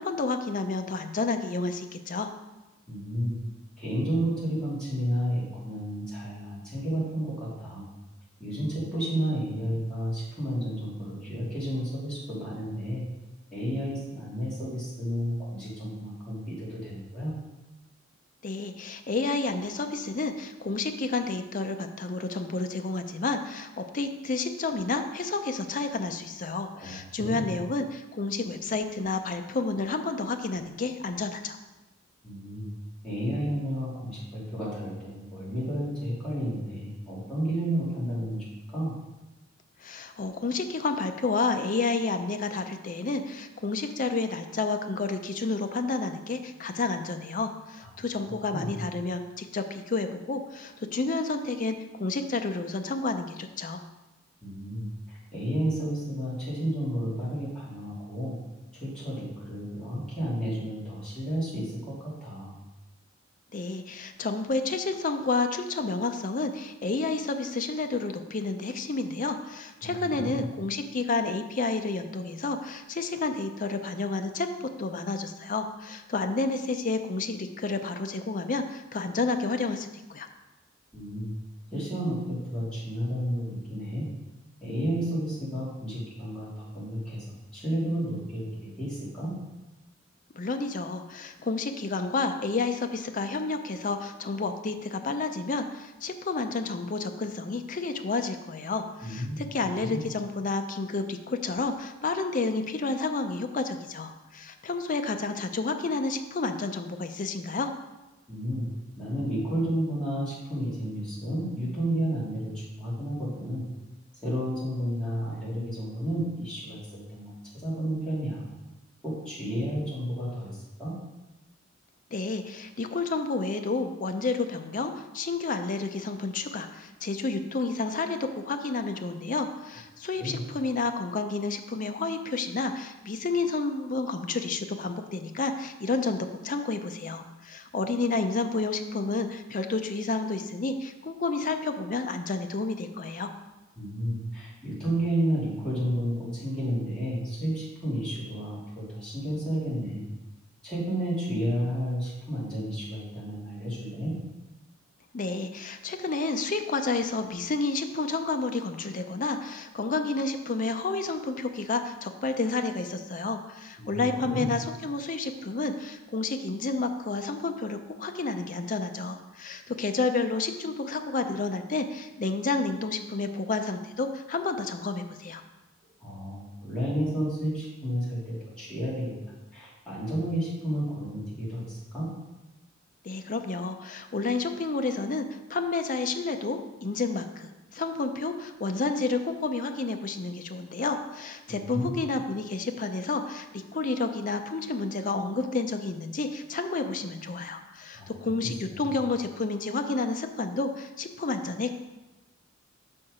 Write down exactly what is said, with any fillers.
번 더 확인하면 더 안전하게 이용할 수 있겠죠. 네, 에이아이 안내 서비스는 공식 기관 데이터를 바탕으로 정보를 제공하지만 업데이트 시점이나 해석에서 차이가 날 수 있어요. 중요한 내용은 공식 웹사이트나 발표문을 한 번 더 확인하는 게 안전하죠. 어, 공식 기관 발표와 에이아이 안내가 다를 때에는 공식 자료의 날짜와 근거를 기준으로 판단하는 게 가장 안전해요. 두 정보가 많이 다르면 직접 비교해보고 또 중요한 선택엔 공식 자료를 우선 참고하는 게 좋죠. 네, 정보의 최신성과 출처 명확성은 에이아이 서비스 신뢰도를 높이는 데 핵심인데요. 최근에는 공식 기관 에이피아이를 연동해서 실시간 데이터를 반영하는 챗봇도 많아졌어요. 또 안내 메시지에 공식 링크를 바로 제공하면 더 안전하게 활용할 수도 있고요. 물론이죠. 공식 기관과 에이아이 서비스가 협력해서 정보 업데이트가 빨라지면 식품 안전 정보 접근성이 크게 좋아질 거예요. 특히 알레르기 정보나 긴급 리콜처럼 빠른 대응이 필요한 상황이 효과적이죠. 평소에 가장 자주 확인하는 식품 안전 정보가 있으신가요? 네, 리콜 정보 외에도 원재료 변경, 신규 알레르기 성분 추가, 제조 유통 이상 사례도 꼭 확인하면 좋은데요. 수입식품이나 건강기능식품의 허위 표시나 미승인 성분 검출 이슈도 반복되니까 이런 점도 꼭 참고해 보세요. 어린이나 임산부용 식품은 별도 주의사항도 있으니 꼼꼼히 살펴보면 안전에 도움이 될 거예요. 네, 최근엔 수입 과자에서 미승인 식품 첨가물이 검출되거나 건강기능식품의 허위 성분 표기가 적발된 사례가 있었어요. 온라인 판매나 소규모 수입 식품은 공식 인증 마크와 성분표를 꼭 확인하는 게 안전하죠. 또 계절별로 식중독 사고가 늘어날 땐 냉장 냉동식품의 보관 상태도 한 번 더 점검해 보세요. 네, 그럼요. 온라인 쇼핑몰에서는 판매자의 신뢰도, 인증마크, 성분표, 원산지를 꼼꼼히 확인해 보시는 게 좋은데요. 제품 후기나 문의 게시판에서 리콜 이력이나 품질 문제가 언급된 적이 있는지 참고해 보시면 좋아요. 또 공식 유통 경로 제품인지 확인하는 습관도 식품 안전에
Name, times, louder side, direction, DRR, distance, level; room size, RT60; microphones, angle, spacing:
voice 1, 0.0-2.3 18.4-31.6 39.8-53.8 63.5-80.3 90.3-107.7 122.1-143.3 155.1-175.4 183.0-201.7, left 3 dB, 45° left, 7 dB, 0.5 m, -30 dB
voice 2, 2.9-3.4 3.8-7.8 8.4-13.0 13.5-17.3 26.8-27.5 32.2-32.7 33.0-38.4 38.7-38.9 48.5-48.7 54.4-58.4 58.8-62.6 69.8-70.4 80.9-81.4 81.7-84.1 84.6-87.2 87.5-89.3 99.0-99.4 99.8-100.1 108.3-108.7 109.0-113.7 114.2-118.4 119.0-120.5 120.8-120.9 130.2-130.4 143.8-150.0 150.6-154.1 163.8-164.5 176.0-179.1 179.5-182.1 191.5-192.0 197.9-198.5, equal, 5° left, -10 dB, 2.6 m, -31 dB
6.4 x 4.4 x 4.9 m, 1.0 s
head